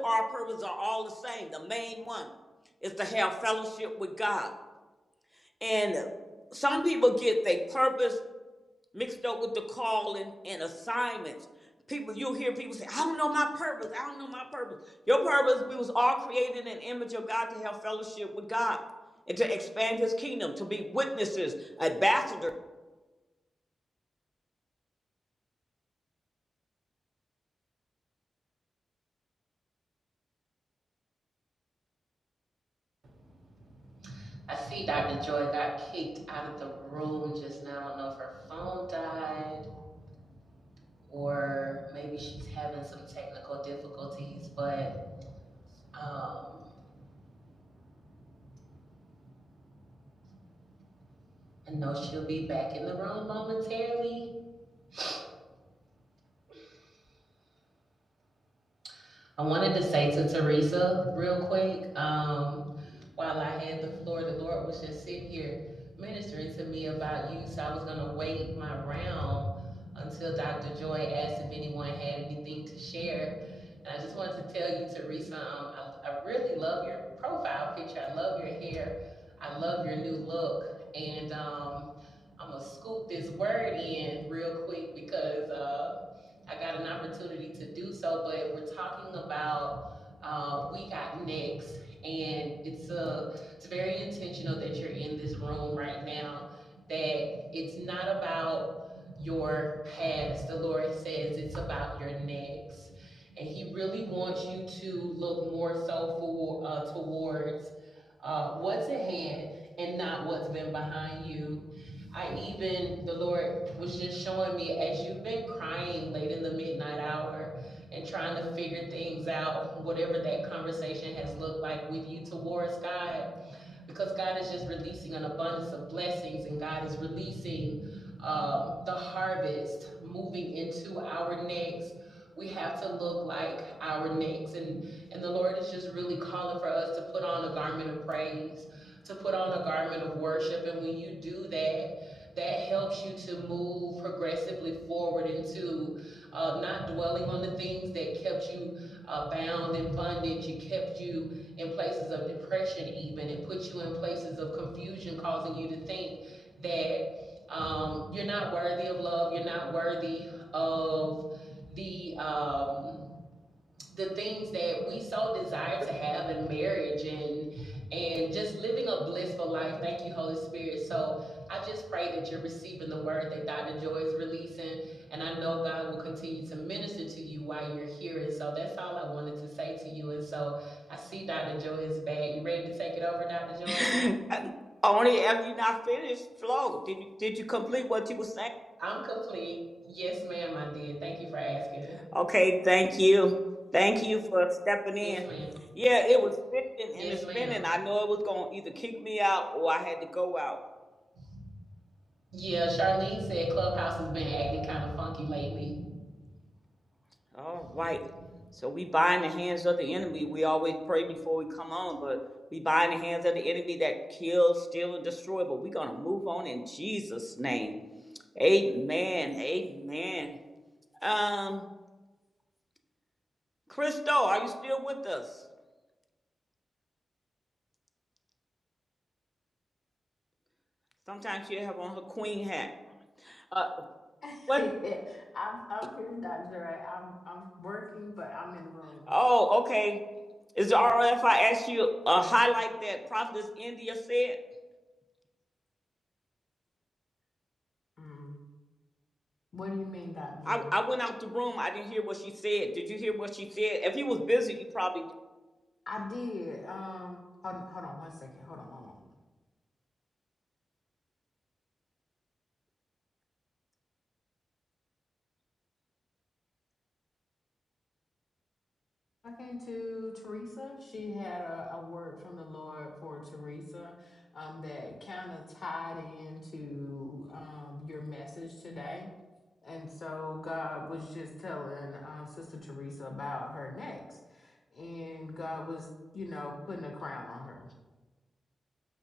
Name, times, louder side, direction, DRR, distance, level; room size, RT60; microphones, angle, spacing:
voice 1, 0.0-2.3 2.8-4.5 5.6-6.1 6.5-8.2 8.9-11.3 11.9-14.8 15.1-18.8 19.3-22.5 183.7-184.5 184.8-188.5 192.1-193.4 193.7-195.2 195.7-200.6 207.3-208.0 208.6-212.2 212.5-217.7 218.4-220.4 221.0-221.7 223.7-225.2 231.1-232.7 233.2-233.7 234.5-234.6 239.1-240.0 240.6-244.4 250.5-255.1, equal, ahead, 6 dB, 0.4 m, -29 dB
voice 2, 34.0-39.8 41.1-45.4 45.7-46.7 47.1-47.6 48.4-48.5 49.0-49.1 51.6-54.3 54.9-55.2 56.5-56.8 58.8-78.9 79.4-85.9 86.4-98.7 99.1-107.5 107.9-163.1 163.9-183.9 188.8-189.6 189.8-192.0 195.0-195.5 196.9-197.7 201.2-201.5 202.3-206.0 207.6-207.7 208.0-208.1, right 1 dB, 80° right, -1 dB, 0.7 m, -34 dB
voice 3, 234.2-239.1 248.0-248.4 249.5-250.8 255.9-259.1 269.2-279.1 279.6-285.9 286.1-287.7, left 2 dB, 65° left, 2 dB, 0.4 m, -40 dB
5.2 x 2.6 x 2.6 m, 1.2 s
cardioid pair, 50°, 0 cm